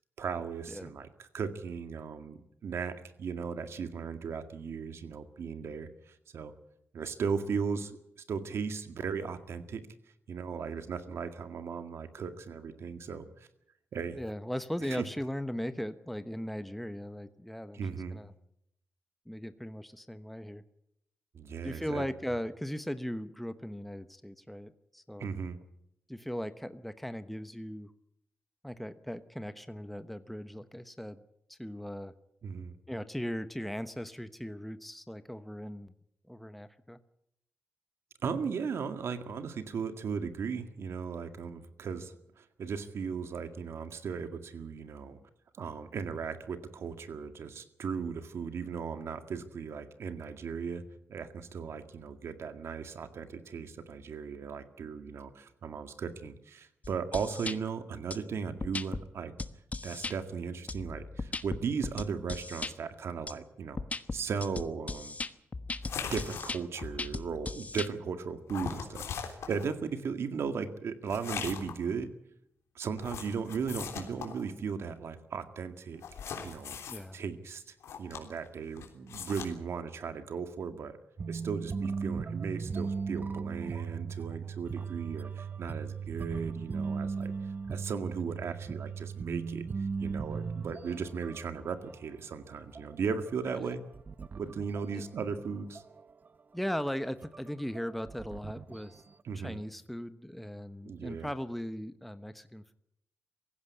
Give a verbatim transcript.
prowess Yeah. and like cooking um knack, you know, that she's learned throughout the years, you know, being there. So you know, it still feels, still tastes very authentic, you know, like there's nothing like how my mom like cooks and everything. So hey. Yeah, well, I suppose, yeah, if she learned to make it, like, in Nigeria, like, yeah, then she's gonna hmm make it pretty much the same way here. Do you Yeah, feel like, exactly. because you said you grew up in the United States, right? So, hmm do you feel like ki that kinda gives you, like, that that connection or that that bridge, like I said, to, uh, hmm you know, to your to your ancestry, to your roots, like, over in over in Africa? Um, yeah, hon- like honestly, to it to a degree, you know, like um, because it just feels like you know I'm still able to you know um interact with the culture just through the food, even though I'm not physically like in Nigeria. Like, I can still like you know get that nice authentic taste of Nigeria, like through you know my mom's cooking. But also, you know, another thing I do li- like that's definitely interesting, like with these other restaurants that kind of like you know sell. Um, different culture or different cultural food and stuff. Yeah, I definitely feel even though like a lot of them may be good, sometimes you don't really don't you don't really feel that like authentic, you know, Yeah. taste, you know, that they really want to try to go for, but it still just be feeling it may still feel bland to like to a degree or not as good, you know, as like as someone who would actually like just make it, you know, or but they're just merely trying to replicate it sometimes, you know. Do you ever feel that way with you know these other foods? Yeah, like, I th I think you hear about that a lot with Mhm. Chinese food and and Yeah. probably, uh, Mexican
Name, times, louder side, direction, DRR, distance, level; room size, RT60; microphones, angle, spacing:
voice 1, 0.2-1.1 1.3-6.5 6.9-8.0 8.3-9.8 10.3-13.5 13.9-14.2 14.9-15.1 17.7-18.2 21.3-22.1 25.2-25.6 32.4-32.8 38.2-45.2 45.6-50.8 51.1-59.3 59.8-65.2 66.1-72.1 72.8-76.0 76.4-76.8 77.1-81.0 81.3-87.3 87.7-89.7 90.0-93.8 94.4-95.8 99.2-99.6 100.8-101.3, right 6 dB, 70° right, 9 dB, 1.9 m, -37 dB
voice 2, 14.1-18.3 19.3-20.6 21.6-25.3 26.1-27.9 28.6-31.2 31.5-32.1 32.9-35.9 36.3-37.0 76.9-77.2 93.5-93.7 94.9-95.0 96.5-98.9 99.3-102.7, equal, 5° left, 11 dB, 1.1 m, -38 dB
sound 1, 56.8-57.6 58.1-58.2 58.6-59.0 59.4-60.1 60.7-62.7 63.3-63.4 63.8-67.9, left 3 dB, 30° left, 1.2 m, -37 dB
sound 2, 65.8-66.9 68.5-69.7 71.1-71.8 73.0-74.4 76.0-77.0 77.8-78.5 78.8-79.5, left 7 dB, 85° left, 3.3 m, -40 dB
sound 3, 81.2-91.4 91.7-91.9 92.2-92.3 92.8-95.4 95.8-96.3 96.7-96.8 97.2-99.1, right 5 dB, 40° right, 0.7 m, -37 dB
18.0 x 15.5 x 9.7 m, 0.78 s
cardioid pair, 75°, 5 cm